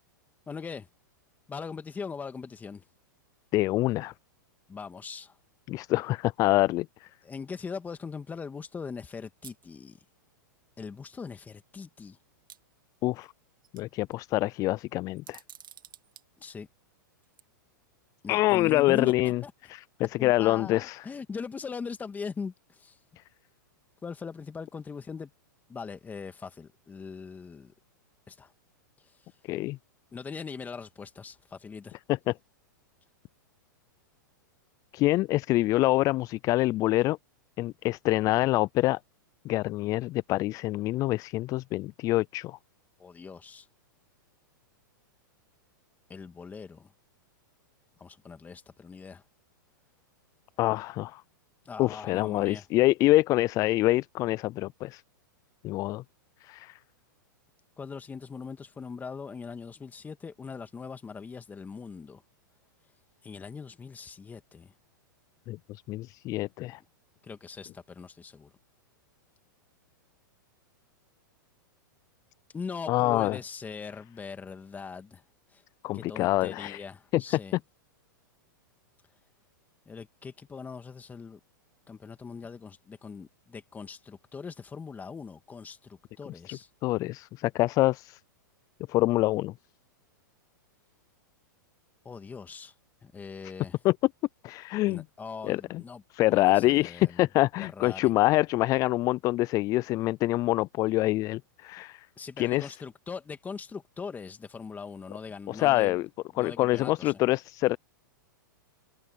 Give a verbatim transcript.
Bueno, ¿qué? ¿Va a la competición o va a la competición? De una. Vamos. Listo. A darle. ¿En qué ciudad puedes contemplar el busto de Nefertiti? El busto de Nefertiti. Uf. Voy aquí a apostar aquí, básicamente. Sí. No, Oh, en era ninguno. Berlín. Pensé que era Londres. Ah, yo le puse a Londres también. ¿Cuál fue la principal contribución de...? Vale, eh, fácil. L- Esta. Ok. No tenía ni idea las respuestas. Facilita. ¿Quién escribió la obra musical El Bolero, en- estrenada en la Ópera Garnier de París en mil novecientos veintiocho? Oh, Dios. El bolero. Vamos a ponerle esta, pero ni idea. Ah, no. Uf, Ah, era mamma Maurice. mía. Iba, a- iba a ir con esa, eh, iba a ir con esa, pero pues, ni modo. ¿Cuál de los siguientes monumentos fue nombrado en el año dos mil siete una de las nuevas maravillas del mundo? En el año dos mil siete. De dos mil siete. Creo que es esta, pero no estoy seguro. No puede Ah, ser verdad. Qué complicado. tontería. Sí. El- ¿Qué equipo ha ganado dos veces el Campeonato Mundial de, cons- de con- de Constructores de Fórmula Uno? De Constructores. constructores. O sea, casas de Fórmula Uno. Oh, Dios. Eh, no, oh, Era no puede Ferrari ser. con Ferrari. Schumacher. Schumacher ganó un montón de seguidos. Ese men tenía un monopolio ahí de él. Sí, pero ¿Quién de es? constructor, de constructores de Fórmula Uno, no de, gan- O no sea, de, eh, con, no con- de con ese campeonatos, ¿eh? constructor es- se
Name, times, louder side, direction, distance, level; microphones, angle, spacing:
voice 1, 0.5-0.9 1.5-2.8 4.7-5.3 7.2-10.0 10.8-12.2 16.4-16.7 18.2-19.5 20.2-23.0 24.0-25.3 25.7-27.7 28.3-28.5 30.1-32.0 43.0-43.7 46.1-46.9 48.0-49.2 51.7-52.6 57.8-62.2 63.2-64.7 67.2-68.5 72.5-75.2 75.5-75.6 75.9-77.6 79.9-81.4 81.9-86.7 92.0-92.7 93.0-93.8 94.8-97.2 97.6-98.1 102.2-106.0 106.4-107.2, left 5 dB, 15° left, 2.2 m, -41 dB
voice 2, 3.5-4.1 5.7-7.1 13.0-13.3 13.7-15.4 18.3-19.4 19.7-21.0 29.5-29.8 32.1-32.3 34.9-37.2 37.6-39.0 39.4-42.6 50.6-51.2 51.8-55.0 55.6-56.0 56.4-56.8 65.5-66.8 72.9-73.4 75.8-76.8 77.1-77.2 77.5-77.6 86.5-88.2 88.9-89.5 93.8-94.0 94.4-95.0 95.4-95.8 96.1-102.1 102.4-102.7 105.5-106.1 106.4-107.8, left 18 dB, 30° left, 0.4 m, -26 dB
sound 1, 9.4-9.6 10.8-10.9 11.3-11.4 12.5-13.3 13.6-14.1 15.2-16.2 17.2-17.4, right 9 dB, 85° right, 2.3 m, -50 dB
hypercardioid pair, 120°, 11 cm